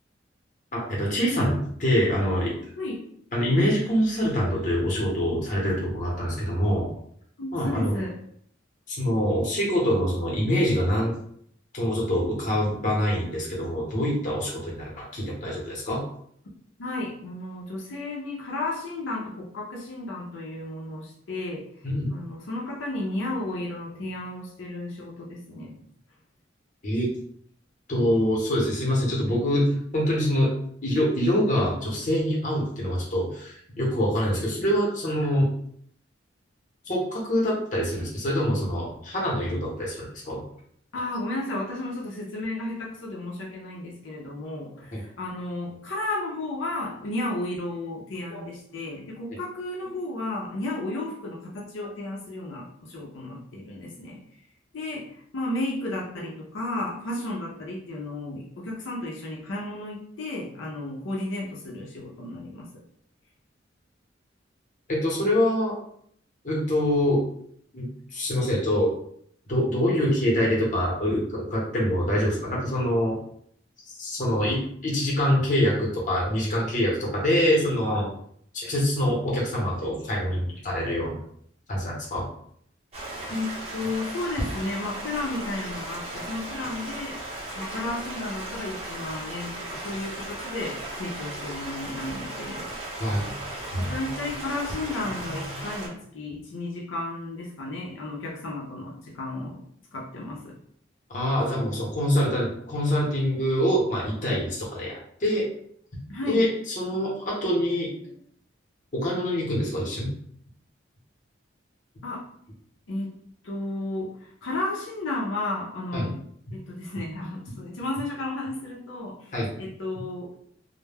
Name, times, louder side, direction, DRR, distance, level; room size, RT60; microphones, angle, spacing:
voice 1, 0.7-2.5 3.3-6.9 7.5-7.9 8.9-11.1 11.7-16.0 21.8-22.1 26.8-27.1 27.9-30.5 30.8-35.5 36.9-40.4 44.9-45.0 48.3-48.4 49.3-49.4 64.9-65.7 66.4-67.2 67.7-68.9 69.5-73.2 73.9-78.1 78.5-81.2 81.7-82.3 93.0-93.3 93.7-94.1 95.2-95.3 101.1-105.4 106.2-107.9 108.9-110.1 115.9-116.1 116.5-116.6 119.3-119.5, equal, 40° left, -4 dB, 0.8 m, -25 dB
voice 2, 7.4-8.2 16.8-21.7 22.1-25.8 40.9-54.2 54.7-62.7 83.3-87.2 87.5-92.7 93.8-99.6 99.9-100.6 106.1-106.5 112.0-112.3 112.9-113.1 113.4-116.2 116.5-120.3, left 2 dB, 85° left, -3 dB, 0.5 m, -33 dB
Stream, 82.9-95.9, right 1 dB, 35° right, 0.7 m, -36 dB
2.1 x 2.1 x 3.3 m, 0.66 s
head